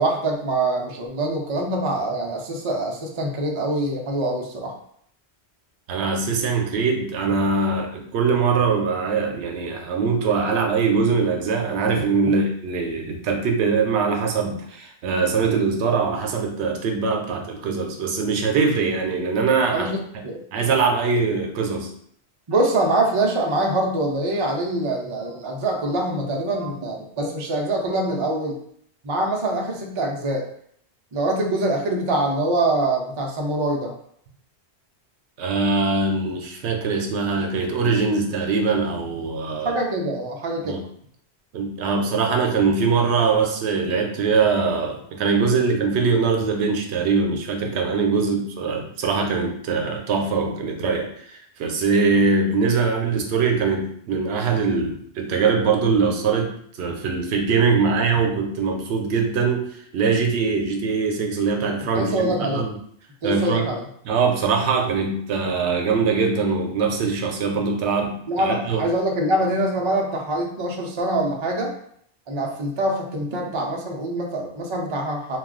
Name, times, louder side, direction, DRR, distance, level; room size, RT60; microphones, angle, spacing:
voice 1, 0.0-4.7 19.7-20.4 22.5-28.5 29.0-30.4 31.1-33.9 39.6-40.8 61.9-62.6 63.2-63.8 67.4-67.5 68.3-71.7 72.3-75.4, right 1 dB, 45° right, 0 dB, 0.4 m, -24 dB
voice 2, 5.9-19.9 20.5-21.9 35.4-39.7 40.6-40.8 41.5-56.5 56.8-59.7 59.9-62.7 63.2-63.7 64.0-68.8, right 4 dB, 80° right, 2 dB, 0.8 m, -22 dB
2.3 x 2.2 x 3.6 m, 0.66 s
omnidirectional pair, 1.1 m